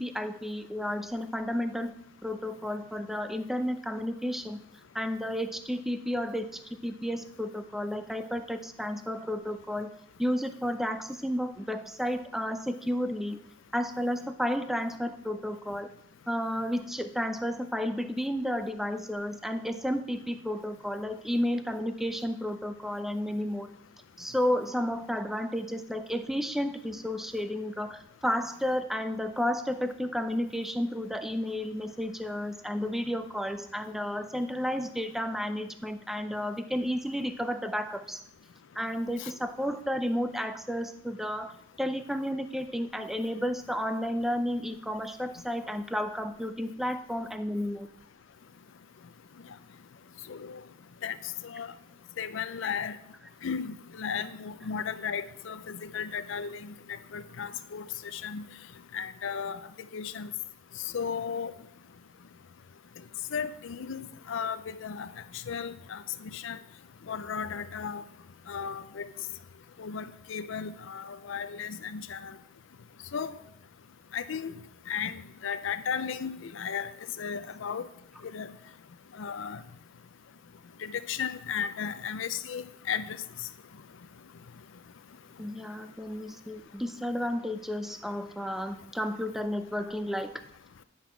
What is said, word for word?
T I P, or it's a fundamental protocol for the internet communication, and the H T T P or the H T T P S protocol, like hypertext transfer protocol, use it for the accessing of website uh, securely, as well as the file transfer protocol, uh, which transfers a file between the devices, and S M T P protocol, like email communication protocol, and many more. So some of the advantages, like efficient resource sharing, uh, faster and the cost effective communication through the email messages and the video calls, and uh, centralized data management, and uh, we can easily recover the backups, and it support the remote access to the telecommunicating, and enables the online learning, e-commerce website, and cloud computing platform, and many more. Yeah. So that's uh, seven layer layer mo- model, right? So physical data link, network transport session, and uh, applications. So it's a deals uh, with the actual transmission for raw data, uh, bits over cable, uh, wireless, and channel. So I think, and the data link layer is uh, about error uh, detection and uh, M A C addresses. Yeah, when we see disadvantages of uh, computer networking, like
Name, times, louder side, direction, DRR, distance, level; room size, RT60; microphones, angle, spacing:
voice 1, 0.0-1.9 2.2-4.6 4.9-9.9 10.2-13.4 13.7-15.9 16.3-23.7 24.2-38.2 38.8-41.5 41.8-47.9 85.4-90.4, equal, ahead, 9 dB, 0.4 m, -32 dB
voice 2, 50.3-50.6 51.0-51.2 51.4-51.7 52.2-53.0 53.4-56.7 57.1-57.9 58.1-58.5 58.9-59.6 59.9-60.3 60.9-61.5 63.3-65.1 65.5-66.0 66.3-66.6 67.1-68.0 68.5-69.1 69.8-72.3 73.1-73.3 74.1-74.5 74.9-76.9 77.2-77.8 78.3-78.5 79.2-79.6 80.8-83.2, left 6 dB, 70° left, 12 dB, 0.5 m, -35 dB
10.5 x 5.5 x 5.9 m, 0.75 s
head